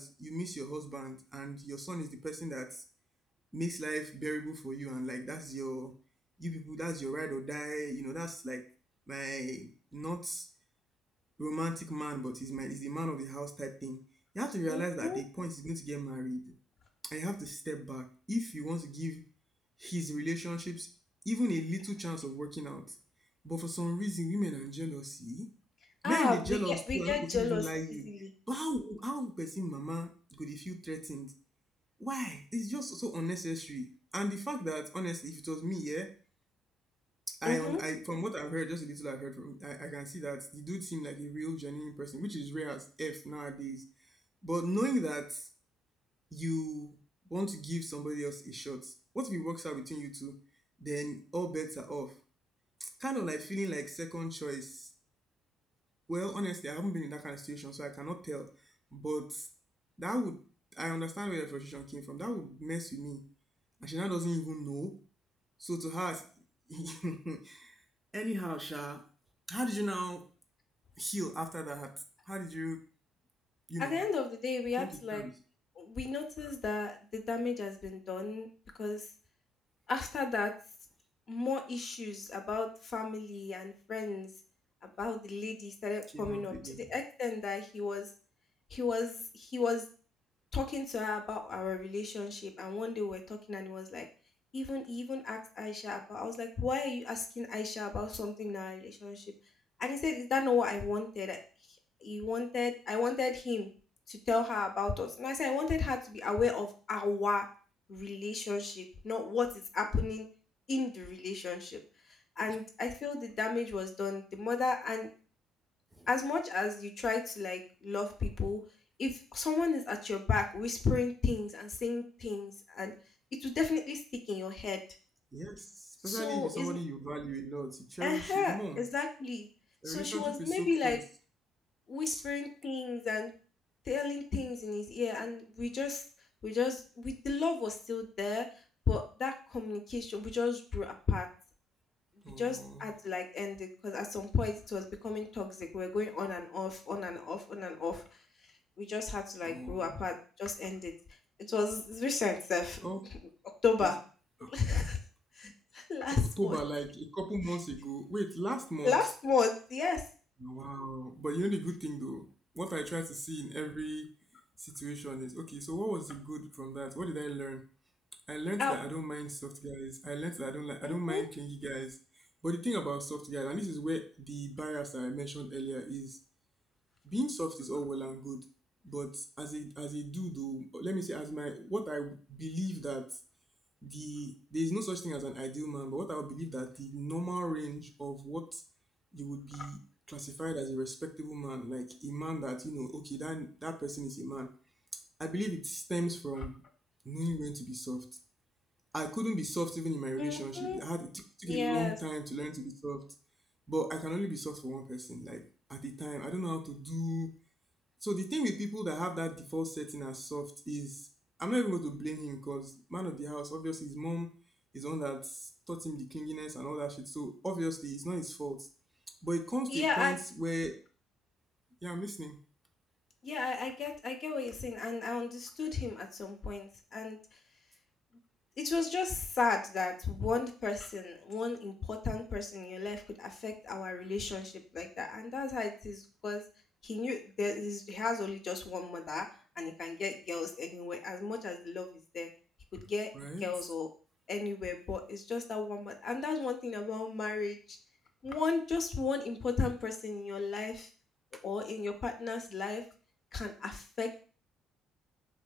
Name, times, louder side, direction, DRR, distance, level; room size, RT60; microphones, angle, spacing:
voice 1, 0.0-2.8 3.5-5.9 6.4-8.6 9.1-10.5 11.4-14.0 14.3-16.6 17.0-19.3 19.8-20.9 21.3-22.9 23.4-25.5 26.0-28.0 28.5-31.3 32.0-33.9 34.1-36.1 37.4-43.9 44.4-45.5 46.3-47.0 47.3-50.4 50.8-52.1 52.8-54.9 56.1-58.5 58.9-59.5 60.0-60.4 60.7-63.3 63.8-65.0 65.6-66.3 66.7-67.8 68.1-69.1 69.5-70.3 71.0-72.8 73.7-74.0 74.8-75.3 86.1-86.9 116.0-116.1 125.3-128.8 129.8-131.0 132.1-132.2 142.2-142.8 149.4-150.0 152.8-153.0 153.8-153.9 154.4-154.5 156.4-159.0 160.4-162.3 162.5-164.1 164.6-167.6 168.3-171.9 172.4-176.2 177.0-178.4 178.8-183.1 183.8-188.6 189.1-189.8 190.1-194.5 195.2-196.5 197.1-198.1 198.9-203.1 203.7-205.4 205.7-207.4 208.0-211.1 211.4-214.3 214.7-218.7 219.2-220.8 221.8-222.4 243.1-243.5, equal, 15° right, 5 dB, 0.4 m, -37 dB
voice 2, 14.7-15.2 26.0-28.3 37.4-37.8 73.8-75.2 75.8-78.5 78.8-79.0 79.9-80.5 81.3-84.3 84.8-88.1 88.7-89.8 90.5-94.1 94.5-99.3 99.8-101.4 102.0-103.7 104.1-107.5 107.9-110.3 110.7-111.8 112.4-115.1 116.1-118.6 119.0-122.9 123.4-124.0 124.3-124.8 126.0-126.8 128.0-129.5 129.8-131.0 131.9-133.3 133.9-136.0 136.4-138.5 138.9-141.3 142.4-148.0 148.8-150.9 151.5-152.9 153.4-154.0 154.5-155.0 155.4-156.6 158.8-160.0 168.6-168.8 170.8-171.2 200.2-200.8 201.5-202.0 219.7-220.2 223.2-227.2 228.6-236.4 236.8-239.3 239.6-241.9 242.1-242.3 242.7-243.1 243.4-243.9 244.3-247.8 248.2-250.9 251.4-252.8 253.3-254.2, left 4 dB, 50° left, 5 dB, 0.5 m, -34 dB
2.6 x 2.1 x 2.2 m, 0.39 s
supercardioid pair, 70°, 0 cm